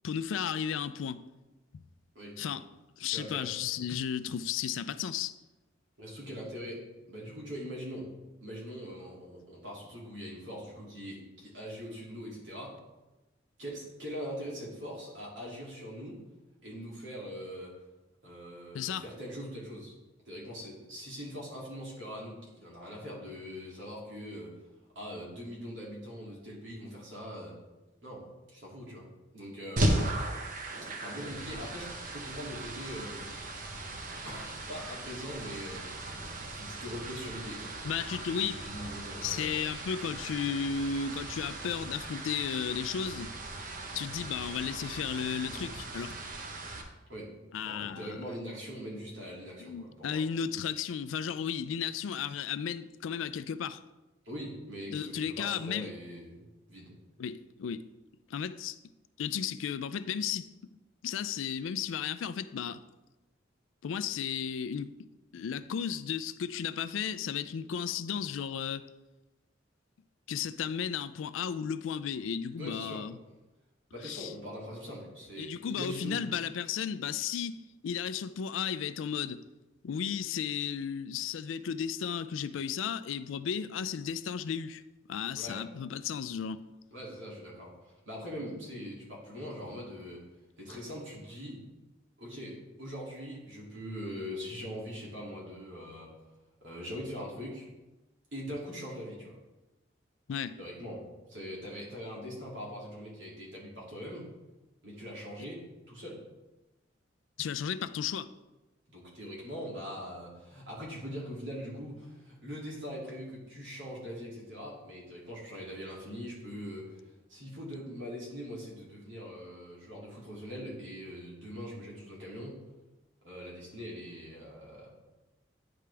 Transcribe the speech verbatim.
pour nous faire arriver à un point. Oui. Enfin, je sais pas, je, je trouve que ça n'a pas de sens. Mais surtout quel intérêt? Bah du coup, tu vois, imaginons, imaginons, euh, on, on part sur ce truc où il y a une force du coup qui, qui agit au-dessus de nous, et cetera. Quel, quel est l'intérêt de cette force à agir sur nous et de nous faire, euh, euh, faire telle chose ou telle chose? Théoriquement, si c'est une force infiniment supérieure à nous, qui n'en a rien à faire de savoir que ah, deux millions d'habitants de tel pays vont faire ça, euh, non, je t'en fous, tu vois. Donc, euh, un peu compliqué. Après, je peux comprendre le côté, euh, pas à présent, mais euh, tu te reposes sur l'idée. Bah, tu te, oui, c'est un peu quand tu, quand tu as peur d'affronter euh, les choses, tu te dis, bah, on va laisser faire le, le truc. Alors, oui, à, théoriquement, l'inaction mène juste à l'inaction. À une autre action. Enfin, genre, oui, l'inaction mène quand même à quelque part. Oui, mais. De tous les cas, même. Vide. Oui, oui. En fait, le truc, c'est que, bah, en fait, même si. Ça, c'est. Même s'il va rien faire, en fait, bah. Pour moi, c'est. Une, la cause de ce que tu n'as pas fait, ça va être une coïncidence, genre. Euh, que ça t'amène à un point A ou le point B. Et du coup, ouais, bah. Bah, de toute façon, on part d'un principe simple. Et du coup, bah, au final, bah, la personne, bah, si il arrive sur le point A, il va être en mode. Oui, c'est ça devait être le destin que j'ai pas eu ça, et point B, ah c'est le destin, je l'ai eu. Ah, ouais. Ça n'a pas de sens, genre. Ouais, c'est ça, je suis d'accord. Bah après même, tu sais, tu pars plus loin, genre en mode, euh, t'es très simple, tu te dis, ok, aujourd'hui, je peux, euh, si j'ai envie, je sais pas moi, de, euh, euh, j'ai envie de faire un truc, et d'un coup, tu changes d'avis, tu vois. Ouais. Théoriquement, t'avais, t'avais un destin par rapport à cette journée qui a été établi par toi-même, mais tu l'as changé tout seul. Tu l'as changé par ton choix. Donc théoriquement, bah, après tu peux dire qu'au final, du coup, le destin est prévu que tu changes d'avis, et cetera. Mais théoriquement, je peux changer d'avis à l'infini. Je peux, euh, s'il faut, de, ma destinée, moi, c'est de devenir euh, joueur de foot professionnel. Et euh, demain, je me jette sous un camion. Euh, la destinée, elle est, euh,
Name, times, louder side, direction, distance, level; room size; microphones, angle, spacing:
voice 1, 0.0-1.2 1.7-1.8 2.4-2.7 3.0-5.4 18.7-19.0 37.8-38.7 39.2-43.3 43.9-46.3 47.5-48.2 49.6-53.8 54.9-55.9 57.2-57.8 58.3-58.8 59.2-60.5 61.0-62.8 63.8-64.9 65.3-68.8 70.3-73.2 74.0-74.3 75.4-79.4 79.8-84.8 85.1-86.6 100.3-100.6 107.4-108.3, left 7 dB, 85° left, 0.4 m, -34 dB
voice 2, 3.1-3.5 6.0-8.1 8.4-12.8 13.6-16.2 16.6-17.7 18.2-19.9 20.2-24.6 24.9-27.6 28.0-28.3 28.5-29.1 29.3-30.5 31.0-33.3 34.2-35.9 36.3-37.7 38.5-39.7 47.1-47.3 47.6-50.2 54.2-56.9 72.6-73.0 73.9-76.2 85.4-85.6 86.9-90.2 90.6-91.6 92.2-96.1 96.6-97.7 98.3-99.4 100.6-104.3 104.8-106.2 108.9-117.0 117.3-122.6 123.2-124.9, equal, 70° right, 2.6 m, -42 dB
sound 1, 29.8-46.8, right 1 dB, 45° right, 0.9 m, -37 dB
9.6 x 5.0 x 3.4 m
head